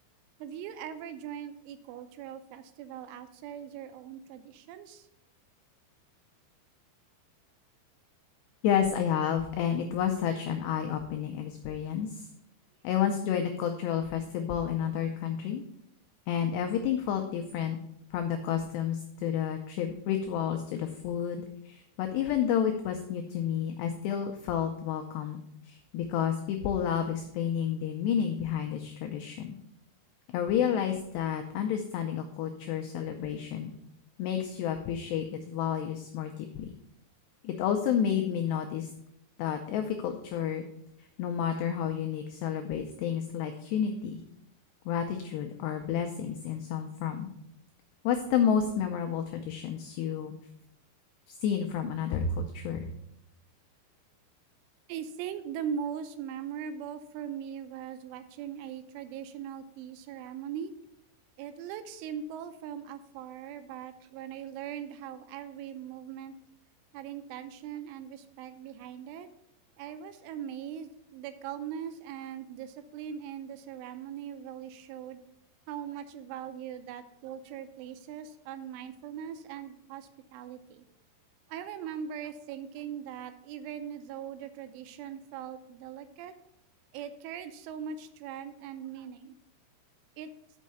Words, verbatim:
Have you ever joined a cultural festival outside your own traditions? Yes, I have, and it was such an eye opening experience. I once joined a cultural festival in another country, and everything felt different from the costumes to the tri- rituals to the food. But even though it was new to me, I still felt welcome because people love explaining the meaning behind each tradition. I realized that understanding a culture celebration makes you appreciate its values more deeply. It also made me notice that every culture, no matter how unique, celebrates things like unity, gratitude, or blessings in some form. What's the most memorable traditions you've seen from another culture? I think the most memorable for me was watching a traditional tea ceremony. It looks simple from afar, but when I learned how every movement had intention and respect behind it, I was amazed. The calmness and discipline in the ceremony really showed how much value that culture places on mindfulness and hospitality. I remember thinking that even though the tradition felt delicate, it carried so much strength and meaning. It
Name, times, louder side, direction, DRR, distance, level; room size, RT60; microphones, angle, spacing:
voice 1, 0.4-5.1 54.9-60.7 61.4-66.3 66.9-69.3 69.8-75.2 75.7-80.9 81.5-86.3 86.9-89.4 90.2-90.3, right 8 dB, 80° right, 10 dB, 3.0 m, -40 dB
voice 2, 8.6-12.3 12.8-15.6 16.3-17.8 18.1-25.4 25.7-29.6 30.3-33.7 34.2-36.7 37.4-38.9 39.4-40.6 41.2-44.2 44.9-47.3 48.0-50.3 51.4-52.9, left 8 dB, 85° left, 5 dB, 2.4 m, -30 dB
6.4 x 6.3 x 6.9 m, 0.77 s
omnidirectional pair, 5.7 m